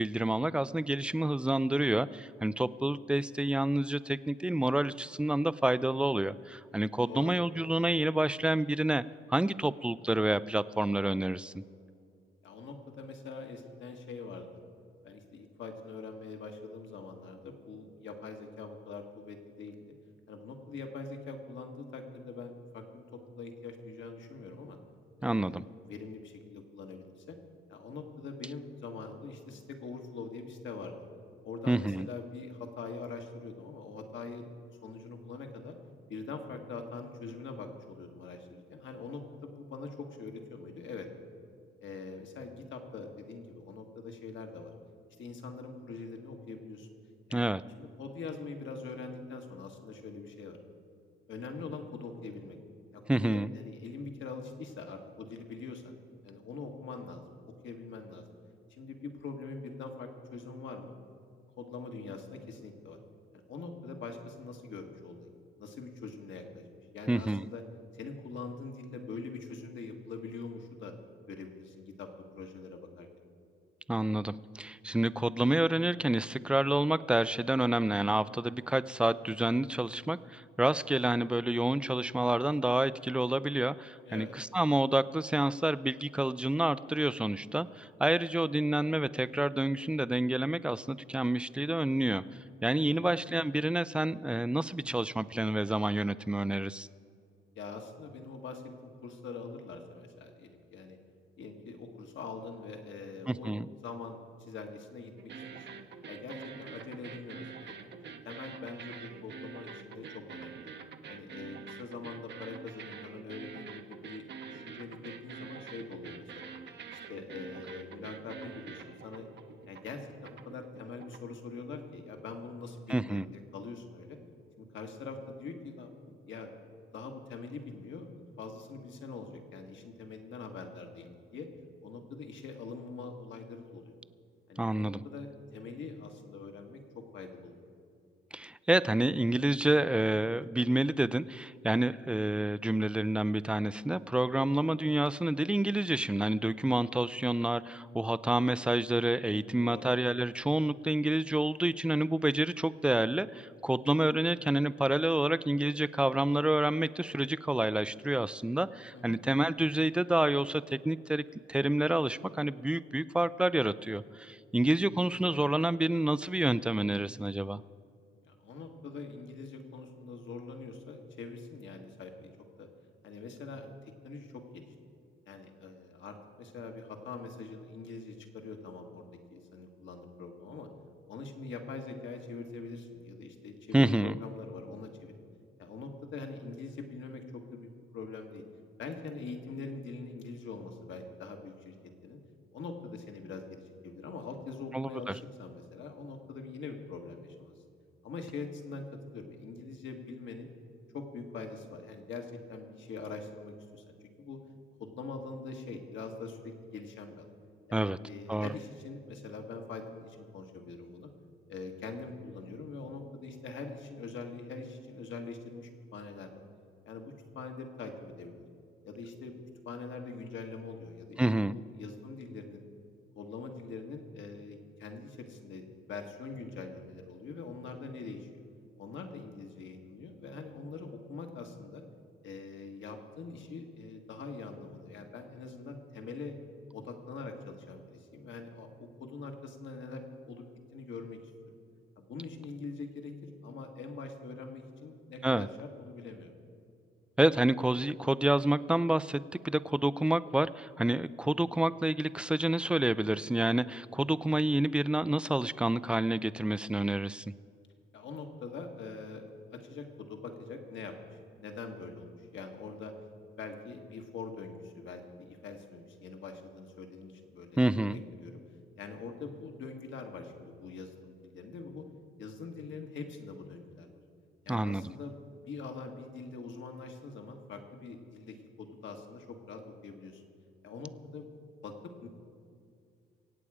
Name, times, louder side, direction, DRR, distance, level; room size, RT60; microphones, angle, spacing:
voice 1, 0.0-9.0 9.3-11.6 25.2-25.6 31.7-32.1 47.3-47.6 53.1-53.5 67.1-67.5 73.9-92.2 92.6-96.9 103.3-103.7 122.9-123.3 134.6-135.0 138.3-167.6 183.7-184.2 194.7-195.1 207.7-208.0 208.3-208.5 221.2-221.6 245.2-245.5 247.2-257.3 267.6-268.0 274.5-274.8, right 1 dB, 5° right, 16 dB, 0.3 m, -29 dB
voice 2, 12.4-14.5 15.0-19.9 20.3-24.8 25.2-27.4 27.7-31.0 31.4-34.5 34.8-35.8 36.1-41.1 41.8-44.7 45.2-46.9 47.3-47.4 47.8-50.6 51.3-52.6 52.9-56.0 56.2-57.2 57.6-58.2 58.7-60.9 61.6-63.0 63.5-65.3 65.6-66.7 66.9-67.6 67.9-70.9 71.3-73.1 84.1-84.3 93.0-93.1 97.6-101.0 101.4-103.6 103.8-105.7 106.1-107.9 108.2-110.7 111.1-116.5 116.9-119.3 119.7-124.2 124.6-125.9 126.3-126.5 126.9-131.5 131.8-133.9 134.5-137.6 149.6-149.9 158.9-159.2 165.2-165.5 168.3-172.3 172.6-172.7 173.0-174.7 175.3-180.7 181.1-185.1 185.6-188.4 188.8-191.8 192.0-192.2 192.5-197.5 198.0-200.5 200.9-204.4 204.8-207.3 207.7-211.1 211.5-216.4 216.9-218.4 218.8-221.2 221.5-222.7 223.2-228.3 228.8-231.8 232.2-236.3 236.7-240.4 240.7-241.2 242.0-246.3 257.9-259.3 259.5-260.9 261.4-262.9 263.4-267.6 267.8-268.4 268.8-271.8 272.2-273.9 274.5-275.2 275.5-280.2 280.6-281.3 281.6-282.1, left 4 dB, 70° left, 4 dB, 1.6 m, -44 dB
sound 1, 105.2-121.3, right 6 dB, 60° right, 0.9 m, -46 dB
24.0 x 8.6 x 4.9 m, 2.3 s
cardioid pair, 90°, 20 cm